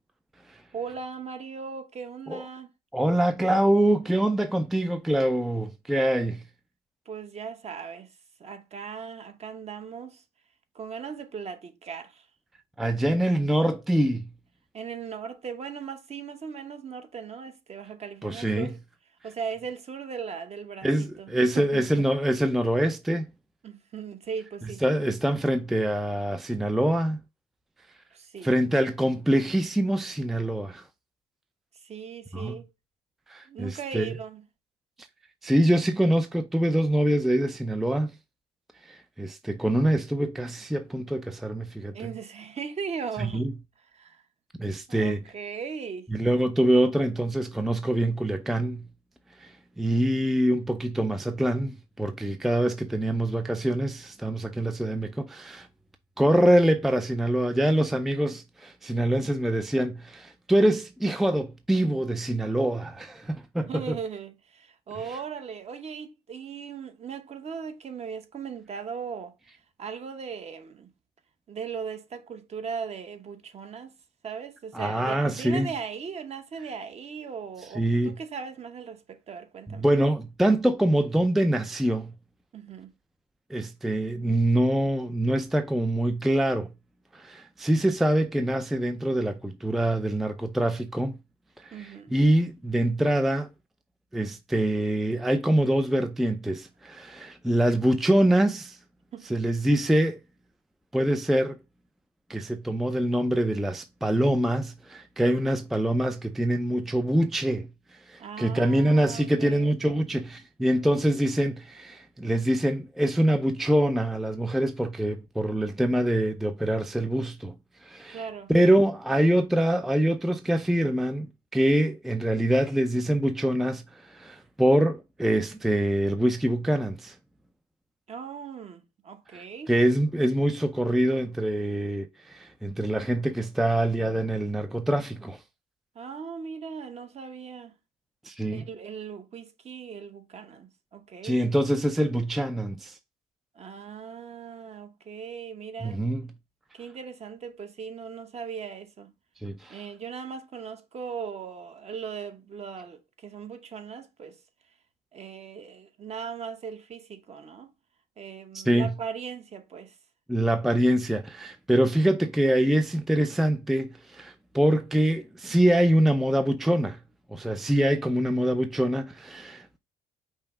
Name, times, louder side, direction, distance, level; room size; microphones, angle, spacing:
voice 1, 0.7-2.7 7.1-8.1 8.4-10.2 10.7-12.3 14.7-18.8 19.2-21.3 21.5-21.8 23.6-24.8 28.1-28.5 31.8-32.7 33.5-34.4 41.9-43.5 43.9-44.2 44.9-46.1 63.6-69.3 69.8-70.9 71.5-73.9 74.2-79.9 82.5-82.9 91.7-92.2 99.1-99.4 108.2-110.0 118.1-118.5 128.1-129.7 135.9-137.7 138.5-141.4 143.6-146.0 146.7-149.1 149.7-154.4 155.1-157.7 158.2-159.9, right 6 dB, 40° right, 0.9 m, -38 dB
voice 2, 2.9-6.4 12.8-14.3 18.2-18.7 20.8-23.2 24.8-27.2 28.4-30.8 32.3-32.6 33.3-34.1 35.4-38.1 38.9-42.1 43.2-43.5 44.6-45.2 46.1-48.8 49.4-55.7 56.2-64.0 74.7-75.7 77.8-78.2 79.7-82.1 83.5-86.7 87.1-91.1 91.6-93.5 94.1-98.8 99.2-100.2 100.9-101.6 102.3-107.7 108.1-117.5 117.8-118.2 118.5-121.3 121.5-127.2 129.3-135.4 138.2-138.7 141.2-143.0 145.8-146.3 149.4-149.8 158.5-158.9 160.3-167.0 167.3-169.8, right 1 dB, ahead, 0.4 m, -25 dB
5.5 x 2.0 x 4.7 m
cardioid pair, 110°, 17 cm